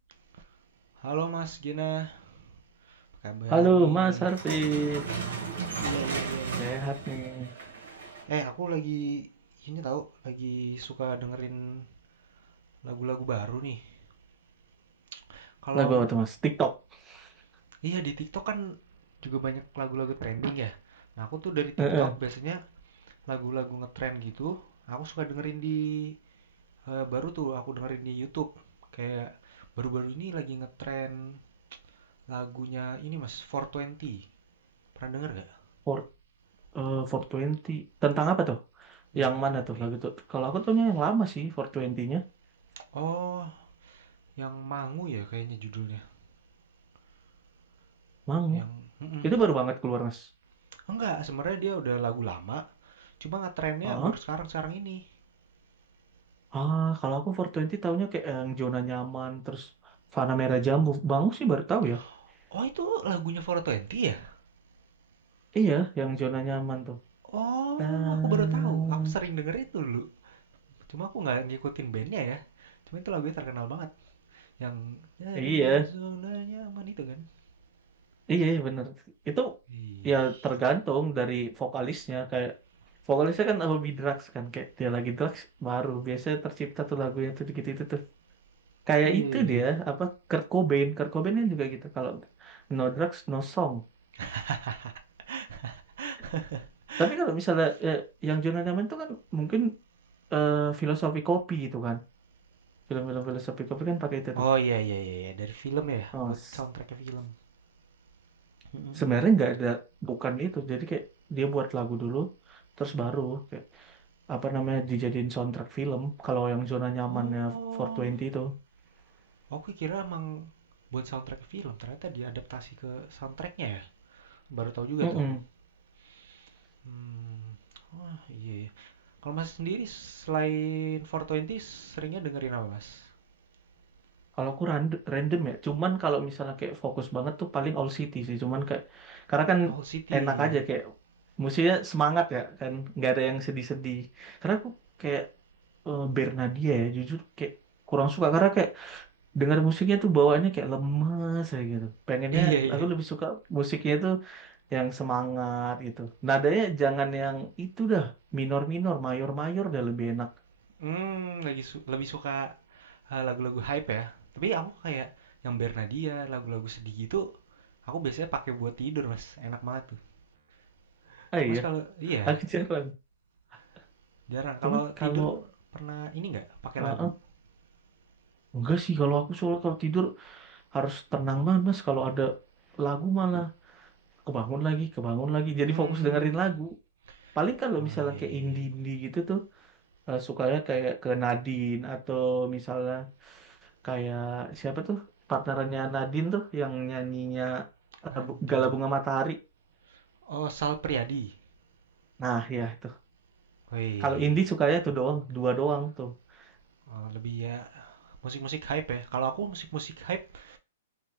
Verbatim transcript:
Halo Mas Gina, apa kabar? Halo Mas Harfi, sehat nih. Eh aku lagi ini tahu, lagi suka dengerin lagu-lagu baru nih. Kalau Lagu apa tuh Mas? TikTok. iya di TikTok kan juga banyak lagu-lagu trending ya. Nah aku tuh dari Heeh. TikTok biasanya lagu-lagu ngetrend gitu. Aku suka dengerin di eh, baru tuh aku dengerin di YouTube. Kayak baru-baru ini lagi ngetrend lagunya ini Mas four twenty. Pernah denger gak? For eh four twenty. Tentang apa tuh? Yang mana tuh lagu tuh? Kalau aku tuh yang lama sih four twenty-nya. Oh, yang Mangu ya kayaknya judulnya. Mangu. Yang mm-mm. Itu baru banget keluar Mas. Enggak, sebenarnya dia udah lagu lama, cuma ngetrennya baru Ah, sekarang-sekarang ini. ah kalau aku four twenty taunya kayak yang zona nyaman terus Fana Merah Jambu. Bang sih baru tahu ya. Oh, itu lagunya four twenty ya? Iya, yang zona nyaman tuh. Oh, aku baru tahu. Aku Dan sering denger itu dulu. Cuma aku nggak ngikutin bandnya ya. Cuma itu lagunya terkenal banget. Yang dari iya, zona nyaman itu kan. iya iya, bener. Itu ya Ih, tergantung dari vokalisnya, kayak vokalisnya kan Albi Drugs kan, kayak dia lagi drugs baru biasanya tercipta tuh lagunya tuh gitu itu tuh kayak itu dia wih. apa Kurt Cobain Kurt Cobain kan juga gitu, kalau no drugs no song. Tapi kalau misalnya eh, yang John Nyaman itu kan mungkin eh, filosofi kopi gitu kan, film-film filosofi kopi kan pakai itu tuh. Oh iya iya iya iya. Dari film ya, Oh, buat s- soundtracknya film. Mm-mm. sebenarnya nggak ada, bukan itu, jadi kayak dia buat lagu dulu terus baru kayak apa namanya dijadiin soundtrack film kalau yang zona nyamannya four Oh, twenty itu. aku kira emang buat soundtrack film. Ternyata diadaptasi ke soundtracknya ya. Baru tahu juga tuh aku. Mm-mm. Hmm. Wah, iya, iya. Kalau Mas sendiri selain four twenty seringnya dengerin apa, Mas? Kalau aku random, random ya, cuman kalau misalnya kayak fokus banget tuh paling All City sih, cuman kayak karena kan Owl enak aja City. kayak musiknya semangat ya kan, nggak ada yang sedih-sedih. Karena aku kayak eh, Bernadia ya jujur kayak kurang suka karena kayak dengar musiknya tuh bawaannya kayak lemes ya gitu. Pengennya Iya, aku iya. lebih suka musiknya tuh yang semangat gitu. Nadanya jangan yang itu dah, minor-minor, mayor-mayor dah lebih enak. Hmm, lagi su- lebih suka eh, lagu-lagu hype ya. Tapi aku kayak yang Bernadia, lagu-lagu sedih gitu, aku biasanya pakai buat tidur, Mas. Enak banget tuh. Ah Mas iya, kalau iya, aku jarang. jarang. Kalau Cuman tidur kalau pernah ini nggak pakai lagu? uh, enggak sih, kalau aku soal kalau tidur harus tenang banget Mas. Kalau ada lagu malah kebangun lagi, kebangun lagi. Jadi fokus dengerin Hmm. lagu. Paling kalau Oh misalnya iya kayak iya. Iya. indie-indie gitu tuh eh, sukanya kayak ke Nadine atau misalnya kayak siapa tuh partnerannya Nadine tuh yang nyanyinya eh, Bu- Gala Aduh. Bunga Matahari. Oh, Sal Priadi. Nah ya itu. Kalau Wih. indie sukanya tuh doang, dua doang tuh. Oh, lebih ya musik-musik hype ya. Kalau aku musik-musik hype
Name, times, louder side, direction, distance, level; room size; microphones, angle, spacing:
voice 1, 1.0-2.3 3.2-4.3 5.8-6.9 8.3-9.3 9.6-11.9 12.8-13.8 15.1-16.1 17.8-18.8 19.2-20.8 21.2-22.6 23.3-26.1 26.9-28.5 29.0-31.4 32.3-34.2 35.0-35.6 39.1-39.9 42.8-43.7 44.4-46.1 48.5-49.4 50.9-52.6 53.0-55.0 61.9-62.2 62.5-64.3 67.3-70.4 70.9-73.9 74.3-77.3 79.7-80.3 89.0-89.7 94.1-94.9 95.3-97.2 104.3-107.3 108.7-109.2 117.1-118.1 119.5-120.5 120.9-123.9 124.5-125.4 126.3-126.4 126.8-127.6 127.9-128.9 129.2-133.1 139.6-140.6 152.3-152.9 160.8-165.1 165.4-167.3 167.9-170.0 171.1-172.4 174.3-175.5 175.7-177.1 185.5-186.4 187.1-187.2 187.8-188.7 198.1-198.7 200.2-201.3 203.7-204.4 206.9-208.0 208.2-210.6, right 8 dB, 60° right, 0.5 m, -33 dB
voice 2, 3.5-5.1 6.6-7.5 15.7-16.7 17.1-17.3 21.8-22.1 35.9-36.0 36.7-42.2 48.3-48.7 49.2-50.3 53.8-54.1 56.5-59.7 60.1-62.0 65.5-67.0 67.8-69.1 75.3-75.9 78.3-78.9 79.3-79.5 80.0-82.5 83.1-88.0 88.9-93.8 97.0-99.8 100.3-102.0 102.9-104.4 106.1-106.6 108.9-111.0 111.3-113.6 114.3-118.6 125.0-125.4 134.4-139.8 140.1-140.9 141.4-144.7 145.0-145.3 145.9-147.5 147.9-149.0 149.3-160.3 171.3-171.6 172.3-172.9 174.6-175.4 176.8-177.1 178.5-182.4 182.8-183.5 184.3-186.7 187.4-189.4 190.1-193.5 193.8-195.0 195.3-197.6 198.2-199.4 202.2-202.9 204.0-206.1, right 5 dB, 15° right, 0.5 m, -28 dB
sound 1, 4.2-8.4, right 5 dB, 75° right, 1.0 m, -35 dB
2.8 x 2.3 x 3.2 m
hypercardioid pair, 145°, 0 cm